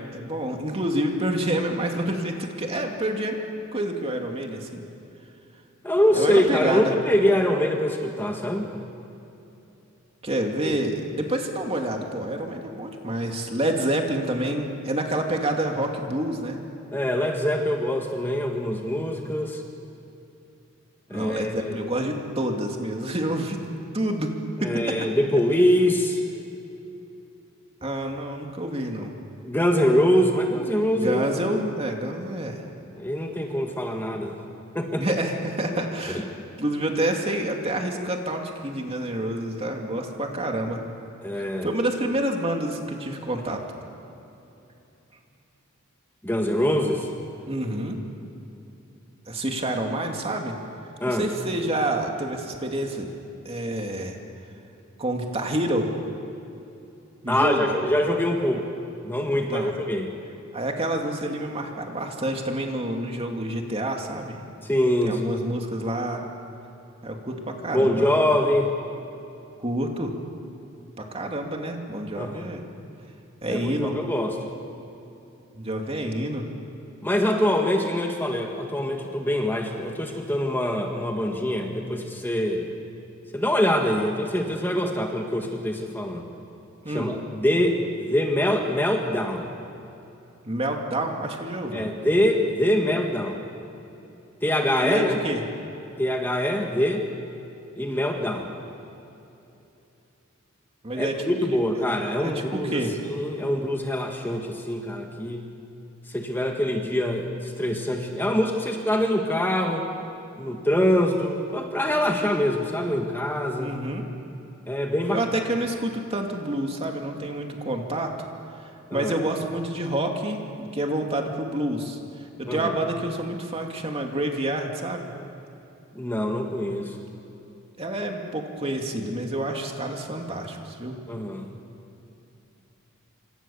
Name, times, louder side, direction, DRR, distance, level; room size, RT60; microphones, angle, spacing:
voice 1, 0.0-3.4 3.7-4.8 6.1-6.9 10.2-16.6 21.1-23.7 23.9-24.3 24.6-24.7 27.8-29.1 31.0-32.6 35.0-36.3 36.6-40.8 41.3-43.6 47.5-48.0 49.3-50.6 51.1-53.1 53.4-54.2 55.0-55.9 57.2-57.7 59.3-59.7 60.5-64.4 65.0-66.2 67.0-68.1 69.6-70.1 71.0-72.6 73.4-74.0 75.6-76.5 86.8-87.1 90.4-91.9 94.8-95.4 100.8-101.2 102.2-102.9 113.5-114.1 115.1-118.3 118.6-125.1 127.8-131.0, right 1 dB, 30° right, 2 dB, 2.5 m, -28 dB
voice 2, 5.8-8.7 10.7-10.8 16.9-19.6 21.1-21.9 24.6-26.2 29.4-31.2 33.0-34.3 34.7-35.1 36.1-36.2 41.2-41.7 46.2-47.1 51.0-51.3 57.3-58.7 59.0-60.1 64.6-65.4 67.7-68.7 72.1-72.5 73.5-74.4 77.0-82.7 83.3-86.2 86.9-89.5 91.7-93.4 94.4-95.2 96.0-97.0 97.8-98.5 101.0-105.5 106.1-109.8 110.4-113.8 114.7-115.2 118.9-119.1 122.5-122.7 126.0-127.0 131.1-131.5, left 1 dB, 10° left, 2 dB, 1.8 m, -24 dB
27.0 x 26.0 x 7.1 m, 2.8 s
head